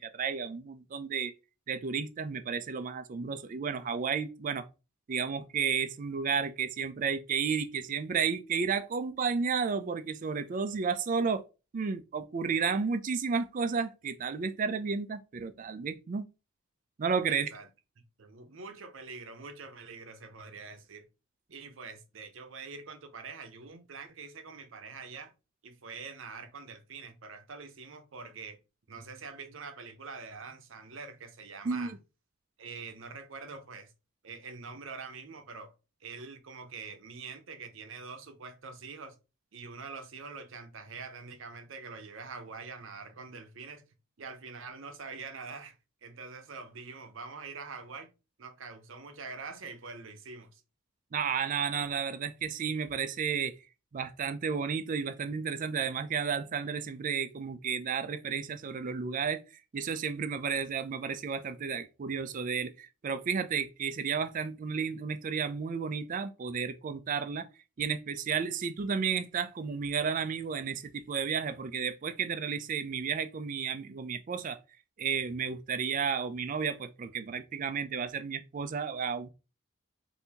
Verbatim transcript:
que atraiga un montón de, de turistas me parece lo más asombroso. Y bueno, Hawái, bueno, digamos que es un lugar que siempre hay que ir y que siempre hay que ir acompañado, porque sobre todo si vas solo, hmm, ocurrirán muchísimas cosas que tal vez te arrepientas, pero tal vez no. ¿No lo crees? Exacto. Mucho peligro, mucho peligro se podría decir. Y pues, de hecho, puedes ir con tu pareja. Yo hubo un plan que hice con mi pareja allá y fue nadar con delfines, pero esto lo hicimos porque no sé si has visto una película de Adam Sandler que se llama, eh, no recuerdo pues eh, el nombre ahora mismo, pero él como que miente que tiene dos supuestos hijos y uno de los hijos lo chantajea técnicamente que lo lleve a Hawái a nadar con delfines y al final no sabía nadar. Entonces oh, dijimos, vamos a ir a Hawái, nos causó mucha gracia y pues lo hicimos. No, no, no, la verdad es que sí, me parece bastante bonito y bastante interesante. Además que Adam Sandler siempre como que da referencias sobre los lugares y eso siempre me parece, me pareció bastante curioso de él. Pero fíjate que sería bastante una, una historia muy bonita poder contarla, y en especial si tú también estás como mi gran amigo en ese tipo de viaje, porque después que te realice mi viaje con mi, con mi esposa, eh, me gustaría, o mi novia, pues porque prácticamente va a ser mi esposa, wow,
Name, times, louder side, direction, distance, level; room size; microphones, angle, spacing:
voice 1, 0.0-1.3 1.7-4.7 5.1-11.4 11.7-16.3 17.0-17.5 31.6-32.0 51.1-53.6 53.9-59.4 59.7-67.5 67.8-74.6 75.0-79.3, right 6 dB, 40° right, 0.3 m, -32 dB
voice 2, 17.3-17.7 18.2-21.1 21.5-25.3 25.6-28.6 28.9-31.9 32.6-33.9 34.2-35.7 36.0-39.2 39.5-43.8 44.2-48.1 48.4-50.6, right 4 dB, 65° right, 0.7 m, -45 dB
3.4 x 2.7 x 2.8 m
head